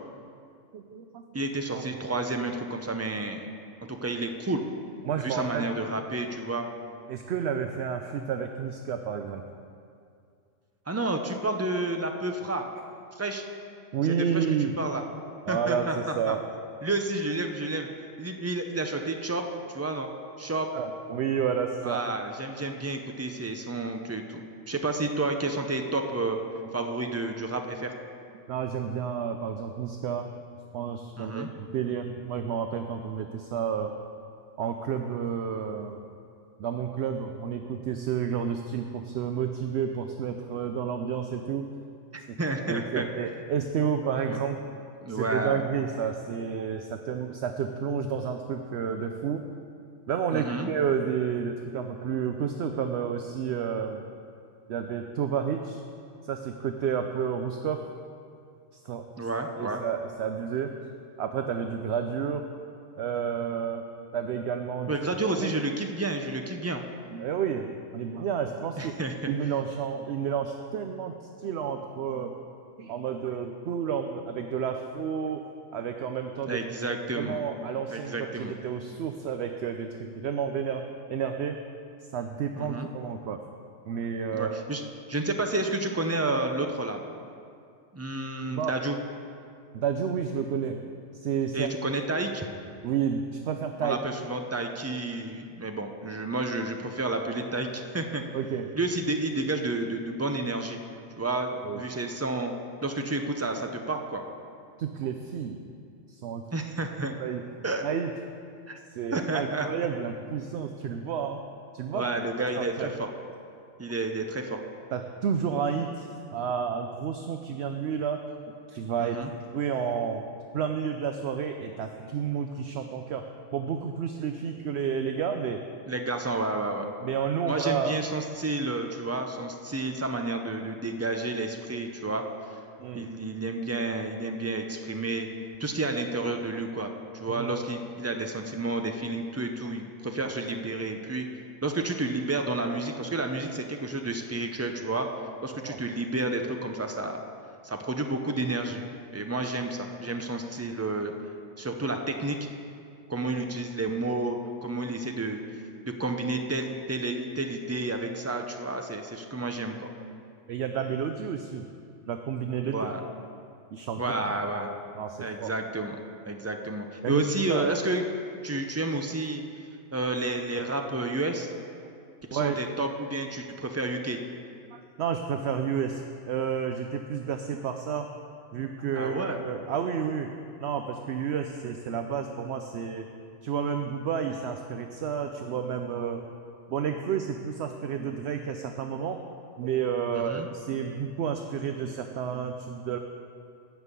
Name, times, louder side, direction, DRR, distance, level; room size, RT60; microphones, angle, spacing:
voice 1, 0.7-1.4 1.7-1.8 5.0-5.7 7.1-9.4 13.9-14.8 15.5-16.4 20.7-22.0 28.5-30.3 30.7-33.9 34.6-36.0 36.6-41.7 42.3-42.4 42.7-44.6 45.1-49.4 50.1-54.0 54.7-55.8 56.2-57.8 58.7-59.1 59.6-60.7 61.2-62.5 63.0-63.8 64.1-64.9 65.4-65.5 67.1-69.0 69.3-72.3 72.8-75.4 75.7-76.6 77.1-81.6 82.1-83.4 83.9-84.6 88.5-88.8 89.7-90.8 91.1-91.7 92.8-94.0 98.3-98.7 101.6-101.8 104.8-105.6 106.1-106.4 107.2-108.1 108.9-111.4 111.7-112.1 112.5-112.9 114.9-118.2 118.7-119.2 119.5-120.2 120.5-123.2 123.5-125.6 127.0-127.9 132.8-133.1 137.3-137.5 145.6-145.8 160.5-161.7 162.1-162.9 163.7-164.3 164.9-165.5 167.0-167.2 167.5-167.7 172.3-172.6 174.7-178.1 178.5-180.3 180.6-183.1 183.4-186.3 186.7-189.2 189.6-193.0, right 7 dB, 65° right, 6 dB, 0.8 m, -30 dB
voice 2, 1.3-3.5 3.9-4.6 5.2-6.7 10.9-12.7 13.2-13.4 14.0-14.4 14.8-15.0 15.5-16.3 16.8-17.9 18.2-20.1 20.4-20.7 21.8-24.4 24.7-26.4 26.7-27.9 31.2-31.5 42.1-43.1 44.3-44.4 45.0-45.6 50.3-50.7 59.2-59.8 64.9-66.8 68.8-69.1 76.5-77.4 77.9-78.5 82.6-82.9 84.3-84.8 85.1-87.0 87.9-88.9 91.5-92.5 93.8-98.2 98.7-100.8 101.2-102.5 102.8-104.2 106.5-107.2 107.6-107.8 108.7-108.8 109.1-109.7 111.9-112.7 113.0-113.1 113.8-114.6 119.0-119.3 125.9-126.9 127.5-132.2 132.5-132.6 132.9-135.3 135.6-141.3 141.6-145.1 145.4-147.2 147.6-148.8 149.1-151.1 151.6-152.4 153.1-155.4 155.8-159.9 162.7-163.0 164.0-164.7 165.2-166.0 166.3-168.0 168.4-169.4 169.9-171.5 172.3-174.2 178.9-179.4 190.1-190.5, right 2 dB, 20° right, 4 dB, 0.4 m, -30 dB
12.0 x 5.5 x 8.2 m, 2.3 s
omnidirectional pair, 1.3 m